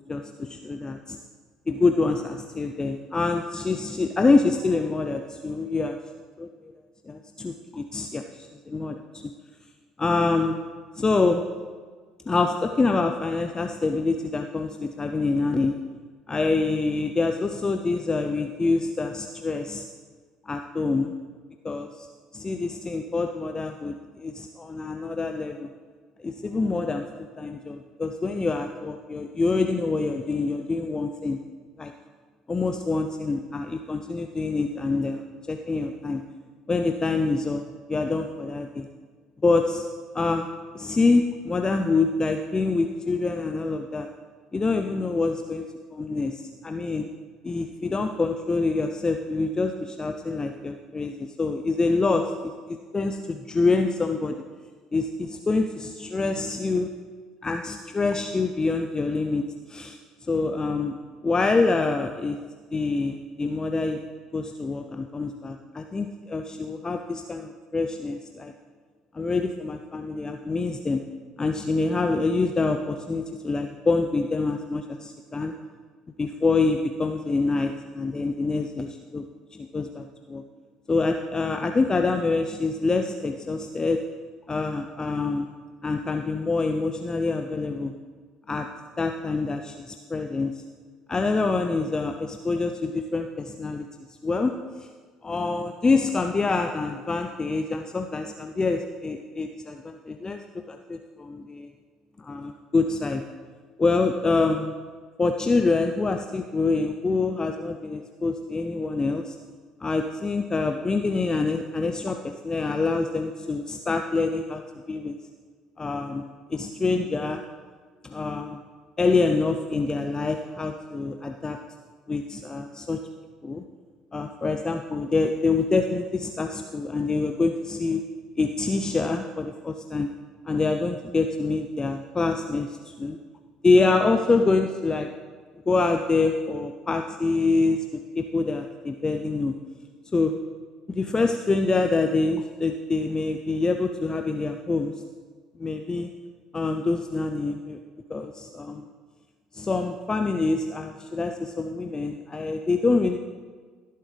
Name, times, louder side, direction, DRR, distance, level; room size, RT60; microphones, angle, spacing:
voice 1, 0.1-1.2 1.7-6.0 6.4-6.7 7.0-9.3 10.0-10.6 11.0-11.4 12.3-15.8 16.3-19.9 20.4-21.1 21.6-22.1 22.3-25.7 26.2-31.4 31.8-31.9 32.5-36.2 36.7-38.9 39.4-39.9 40.1-40.5 40.7-44.1 44.5-45.7 45.9-47.1 47.4-54.4 54.9-56.9 57.4-60.9 61.2-62.4 62.7-64.0 64.3-68.5 69.1-71.0 71.4-75.5 76.2-79.2 79.5-80.4 80.9-84.0 84.5-85.5 85.8-87.9 88.5-88.7 89.0-90.6 91.1-94.5 94.8-94.9 95.2-101.7 102.2-103.2 103.8-104.7 105.2-109.4 109.8-114.6 114.9-115.2 115.8-117.4 118.0-118.6 119.0-121.6 122.1-123.0 123.4-123.6 124.1-128.0 128.4-130.1 130.4-133.2 133.6-135.1 135.7-139.6 140.1-140.3 140.9-145.0 145.6-146.1 146.5-147.8 148.1-148.9 149.5-153.2, left 3 dB, 25° left, 5 dB, 0.6 m, -26 dB
17.0 x 7.7 x 3.4 m, 1.6 s
hypercardioid pair, 55°, 3 cm